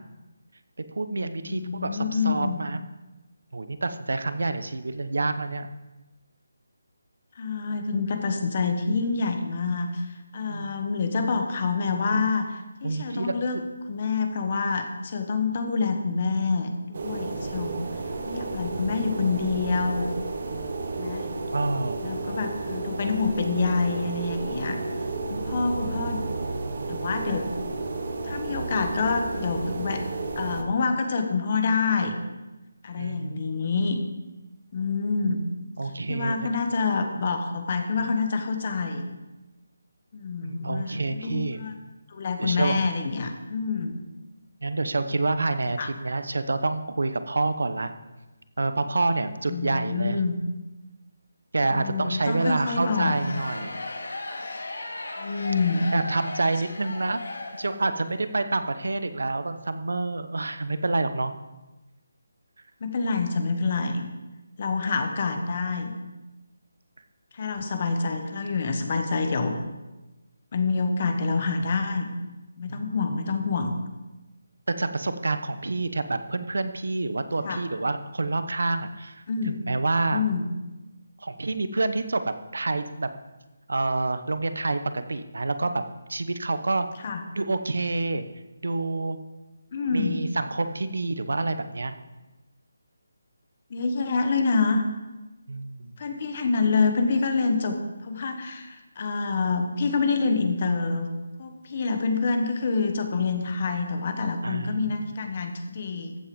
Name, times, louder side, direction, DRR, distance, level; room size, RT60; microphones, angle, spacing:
voice 1, 0.9-2.8 3.5-5.7 10.5-10.7 12.8-13.4 20.5-21.0 21.5-22.0 33.0-33.7 35.8-36.5 40.4-41.7 42.4-42.8 44.6-47.9 48.6-50.2 51.5-53.8 55.9-57.2 57.6-61.3 72.7-72.9 74.8-80.2 81.2-83.1 83.7-85.8 86.1-86.9 87.3-88.2 88.6-89.2 89.9-92.0 95.5-96.0 104.4-105.1, right 2 dB, 65° right, 10 dB, 0.9 m, -28 dB
voice 2, 1.4-2.6 7.4-10.0 10.3-13.6 13.9-17.9 18.2-20.1 21.0-21.3 22.0-24.8 25.3-26.2 26.9-27.5 28.2-30.0 30.4-32.1 32.8-34.0 34.7-35.5 36.1-39.1 40.1-41.7 42.1-43.9 45.8-45.9 49.5-50.3 51.7-53.2 53.5-53.8 55.2-55.9 62.8-64.1 64.6-65.9 67.3-69.6 70.5-72.1 72.6-73.7 77.4-77.6 79.3-79.6 80.1-80.5 87.0-87.2 89.7-90.2 93.7-94.8 96.0-101.1 101.4-106.1, left 4 dB, 25° left, 6 dB, 0.9 m, -27 dB
sound 1, 16.9-30.6, right 3 dB, 35° right, 1.1 m, -32 dB
sound 2, 52.2-58.1, left 2 dB, 65° left, 2.2 m, -37 dB
14.5 x 8.0 x 5.2 m, 1.1 s
hypercardioid pair, 180°, 0 cm